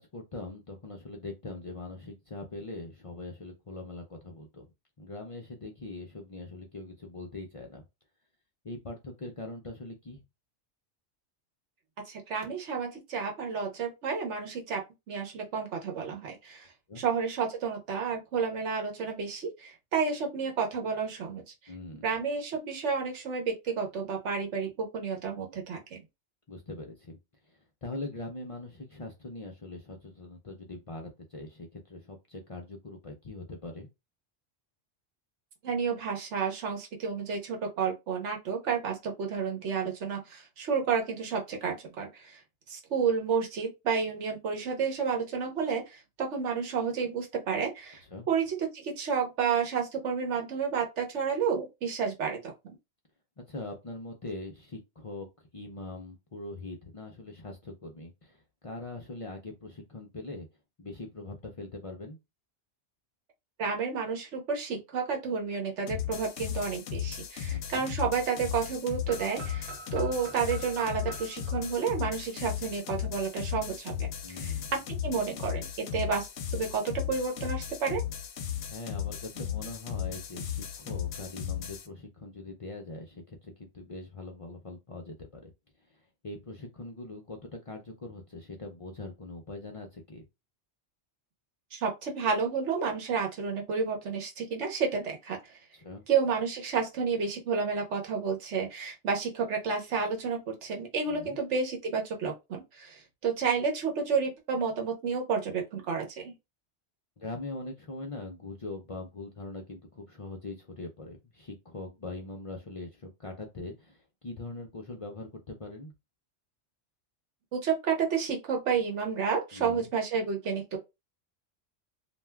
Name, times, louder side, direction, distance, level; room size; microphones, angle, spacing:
voice 1, 0.0-4.6 5.0-7.8 8.6-10.2 16.9-17.0 21.7-22.0 26.5-27.2 27.5-33.9 48.1-48.3 53.5-55.3 55.5-58.4 58.6-60.5 60.8-62.2 67.5-67.9 74.2-74.7 78.7-85.5 86.2-90.2 95.8-96.0 101.1-101.4 107.2-115.9 119.5-119.9, left 2 dB, 45° left, 0.4 m, -42 dB
voice 2, 12.1-14.8 15.1-16.7 17.0-21.4 22.0-26.0 35.6-42.4 42.7-48.0 48.3-52.5 63.6-73.9 74.3-75.7 75.9-78.0 91.7-95.4 96.1-106.3 117.5-120.8, right 6 dB, 90° right, 1.2 m, -31 dB
sound 1, 65.9-81.9, left 9 dB, 65° left, 0.8 m, -36 dB
sound 2, 69.0-72.9, right 3 dB, 65° right, 0.7 m, -46 dB
2.5 x 2.2 x 3.3 m
omnidirectional pair, 1.2 m